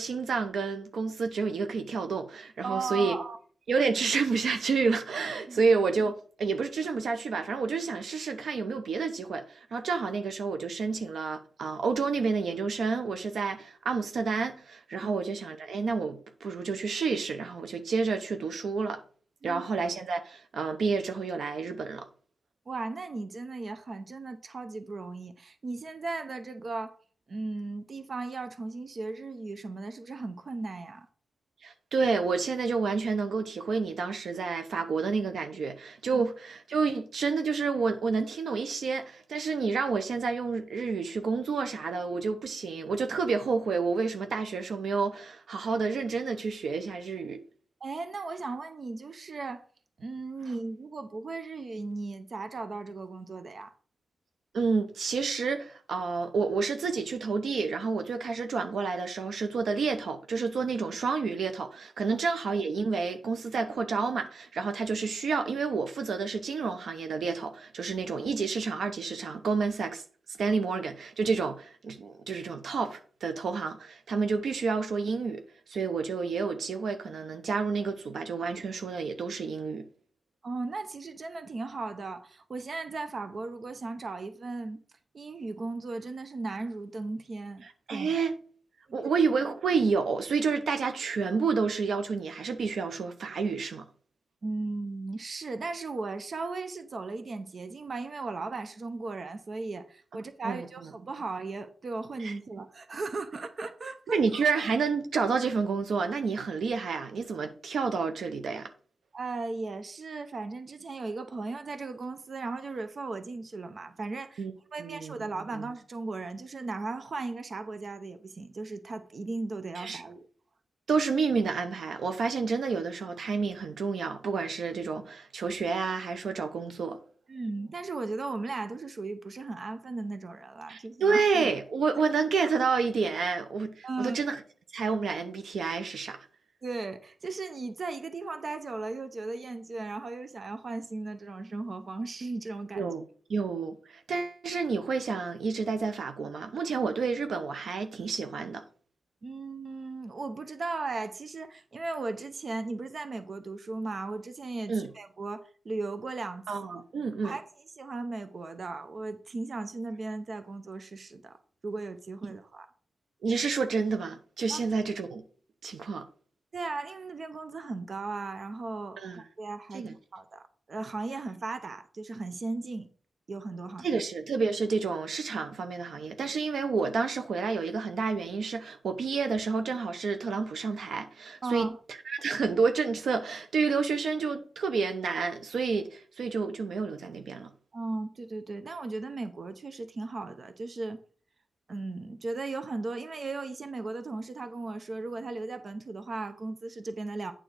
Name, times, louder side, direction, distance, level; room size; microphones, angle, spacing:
voice 1, 0.0-3.2 3.7-19.0 19.4-22.1 31.6-47.4 54.5-70.0 70.4-75.4 75.7-79.9 87.9-88.3 88.9-93.9 100.4-100.6 102.2-102.3 104.1-108.7 114.4-114.5 114.8-115.2 119.8-120.0 120.9-127.0 130.7-134.4 134.7-136.2 142.8-143.0 143.3-143.8 144.1-148.6 154.7-154.9 156.5-157.3 162.2-162.3 163.2-165.2 165.6-166.1 169.0-169.2 169.7-169.9 173.8-187.5, right 5 dB, 80° right, 0.8 m, -29 dB
voice 2, 2.6-3.4 5.5-5.6 15.0-15.1 19.4-19.6 22.7-26.9 27.3-31.1 36.1-36.2 47.8-49.6 50.0-53.7 62.1-62.2 80.4-84.8 85.1-87.6 87.9-88.1 94.4-104.4 109.1-114.4 114.7-120.3 127.3-131.5 133.8-134.2 136.6-142.9 149.2-156.5 157.2-157.4 157.8-161.3 161.6-162.7 164.5-164.6 166.5-170.4 170.7-172.9 173.3-173.8 181.4-181.8 187.7-191.0 191.7-197.3, right 3 dB, 50° right, 0.8 m, -36 dB
9.0 x 3.8 x 6.4 m
wide cardioid pair, 110°, 0 cm